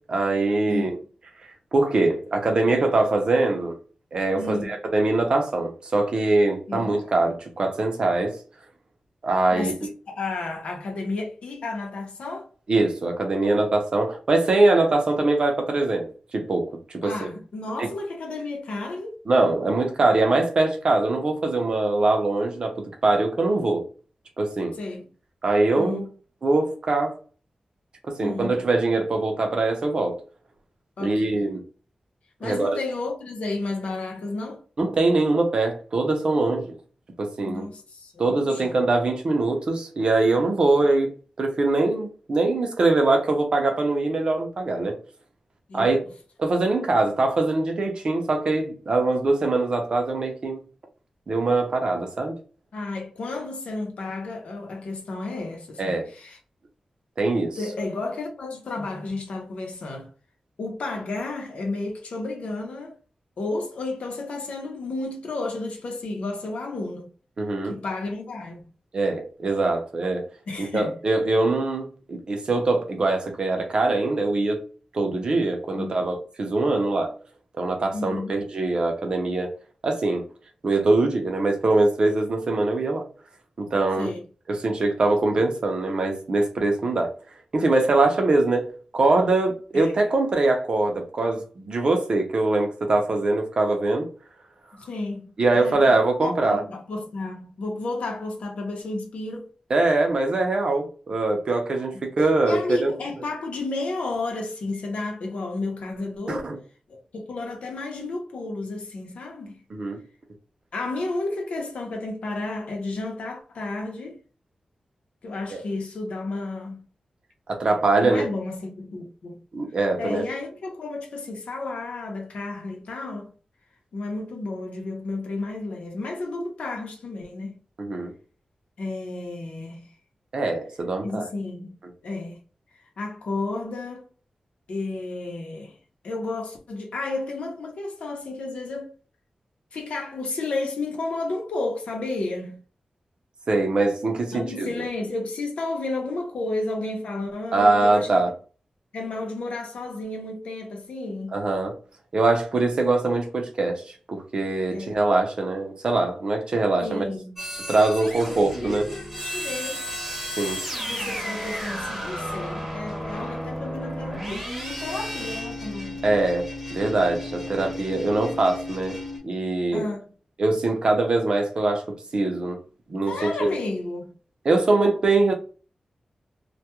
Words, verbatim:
Aí, por quê? A academia que eu tava fazendo, é, eu fazia Hum. academia e natação. Só que tá muito caro, tipo quatrocentos reais. Mas Aí, a, a academia e a natação? isso, academia e natação. Mas sem a natação também vai pra trezentos, de pouco. Tipo assim. Ah, nossa, mas que academia é cara, hein? Não, é muito caro. E é mais perto de casa. Eu não vou fazer uma lá longe, na puta que pariu, que eu não vou. Tipo assim. Sei. Aí eu Hum, vou ficar, tipo assim, quando eu uhum, tiver dinheiro pra voltar pra essa, eu volto. ok. E, e Mas não agora, tem outras aí mais baratas, não? não tem nenhuma perto. Todas são longe. Tipo assim, Nossa, todas eu tenho que gente. andar vinte minutos. E aí eu não vou. Aí prefiro nem, nem me inscrever lá, que eu vou pagar pra não ir. Melhor não pagar, né? Aí, É. tô fazendo em casa. Tava fazendo direitinho, só que aí, há umas duas semanas atrás, eu meio que dei uma parada, sabe? Ai, quando você não paga, a a questão é essa, assim. É, tem isso. É igual aquele plano de trabalho que a gente estava conversando. O pagar é meio que te obrigando, a- ou, ou então você está sendo muito trouxa, do tipo assim, igual seu aluno, que Uhum. paga e não vai. É, exato. É. Então, eu, eu não. E se eu tô. Igual essa que era cara ainda, eu ia todo dia, quando eu tava. Fiz um ano lá. Então, natação não Uhum. perdi, a academia. Assim, não ia todo dia, né? Mas pelo menos três vezes na semana eu ia lá. Então, Sei. eu sentia que tava compensando, né? Mas nesse preço não dá. Enfim, mas relaxa mesmo, né? Corda, eu até É. comprei a corda por causa de você, que eu lembro que você tava fazendo, eu ficava vendo. Sim. E aí eu falei, É, ah, eu vou vou voltar comprar. a postar. Vou voltar a postar para ver se eu inspiro. É, mas é real. Ah, pior que a gente E, fica amigo, querendo. é papo de meia hora, assim. Você dá, igual o meu caso, eu dou, tô pulando até mais de mil pulos, assim, sabe? Uhum. A minha única questão que eu tenho que parar é de jantar tarde, que eu acho que isso dá uma. Atrapalha, Não é né? bom assim pro corpo. É, É, e também. aí que eu como, tipo assim, salada, carne e tal, não é muito bom. Eu devia comer um trem mais leve. Mas eu durmo tarde também, né? Uhum. É, É, você dorme mas tarde. assim, é, acorda. é, eu gosto de. Ah, eu tenho uma, uma questão assim que às vezes eu ficar, o silêncio me incomoda um pouco, sabia? Sei, mas em que Sabe, sentido? silêncio. Eu preciso estar ouvindo alguma coisa, alguém falando. Eu Ah, acho que tá. é mal de morar sozinha muito tempo, assim. Aham. Eu acho que por isso você gosta muito de podcast, porque te É, relaxa, né? Sei lá, não é que te relaxa, mas sim. te traz um conforto, né? Tirei. Sim. Você tem uma questão de se- você é, realmente é para vir na terapia. Para mim é terapia, né? Também. É, verdade, a terapia eu não faço, né? E Ah, eu sinto cada vez mais que eu acho que eu preciso, no sentido. amigo. Eu sou muito bem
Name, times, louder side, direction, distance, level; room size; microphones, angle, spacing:
voice 1, 0.1-1.0 1.7-3.7 4.1-8.3 9.2-9.7 12.7-17.1 17.8-17.9 19.3-22.7 23.0-23.8 24.4-24.7 25.4-26.1 26.4-27.2 28.1-30.2 31.0-31.6 32.4-32.7 34.8-36.7 37.2-37.7 38.2-41.1 41.4-44.9 45.7-46.0 46.4-50.6 51.3-52.3 55.8-56.1 57.2-57.6 67.4-67.7 68.9-70.2 70.6-74.6 74.9-77.1 77.6-79.5 79.8-80.2 80.6-83.0 83.6-84.1 84.5-87.1 87.5-94.1 95.4-96.6 99.7-102.9 106.3-106.6 109.7-110.0 115.5-115.6 117.5-118.2 119.5-120.2 127.8-128.1 130.3-131.3 143.5-144.7 147.5-148.3 151.3-151.7 152.1-153.8 154.1-157.1 157.7-158.9 160.4-160.6 166.0-169.0 169.2-169.9 170.4-171.8 172.1-172.6 172.9-173.3 174.4-175.3, right 2 dB, 45° right, 0.6 m, -22 dB
voice 2, 4.4-4.7 6.7-6.9 9.5-12.5 13.4-13.6 17.0-19.2 24.7-25.1 25.8-26.1 28.2-28.6 31.0-31.4 32.4-34.6 37.4-38.8 45.7-46.0 52.7-56.4 57.6-60.1 60.6-63.0 63.4-67.1 67.6-68.6 70.5-71.0 75.8-76.0 77.9-78.4 84.0-84.2 89.7-89.9 94.8-99.5 101.9-106.4 106.9-109.6 110.7-114.2 115.2-116.8 118.0-119.4 120.0-123.3 123.9-127.6 128.8-129.9 131.0-131.7 132.0-132.4 133.0-134.1 134.7-135.8 136.0-138.9 139.7-142.6 144.3-148.2 148.9-151.4 154.7-155.0 156.8-157.4 158.0-159.9 160.9-166.0 169.7-170.1 173.1-174.1, left 2 dB, 75° left, 0.7 m, -32 dB
Ya Weirdo, 157.4-169.2, equal, 5° right, 0.8 m, -33 dB
2.2 x 2.2 x 2.8 m
wide cardioid pair, 170°, 2 cm